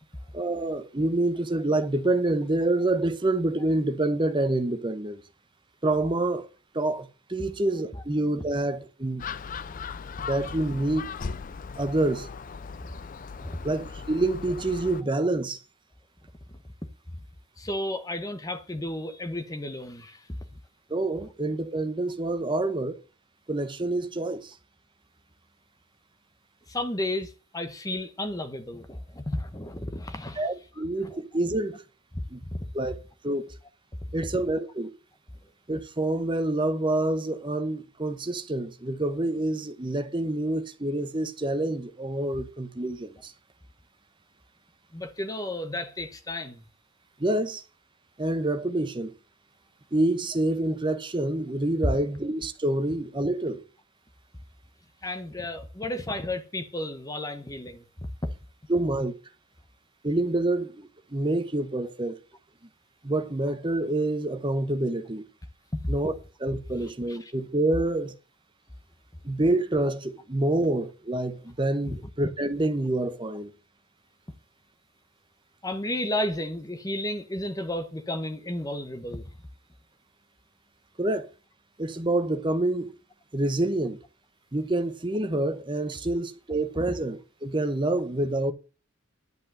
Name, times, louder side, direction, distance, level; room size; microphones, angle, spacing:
voice 1, 0.3-5.2 5.8-6.5 6.7-9.2 10.2-11.1 11.8-12.3 13.6-15.6 20.9-23.0 23.5-24.5 30.4-31.8 32.3-32.4 32.7-33.0 33.2-33.5 34.1-34.9 35.7-43.3 47.2-47.6 48.2-49.1 49.9-53.6 58.7-59.2 60.0-62.2 63.0-65.2 65.9-66.1 66.4-68.1 69.2-73.5 81.0-81.3 81.8-82.9 83.3-84.0 84.5-88.5, right 2 dB, 25° right, 0.9 m, -27 dB
Gull seagull, 9.2-15.0, left 5 dB, 40° left, 0.4 m, -38 dB
voice 2, 17.6-20.4 26.7-30.4 31.0-31.2 32.1-32.6 44.9-46.6 55.0-57.8 58.2-58.3 65.8-65.9 66.8-67.3 71.8-72.0 75.6-79.3 86.9-87.0, left 1 dB, 15° left, 1.0 m, -33 dB
10.5 x 5.3 x 7.6 m
head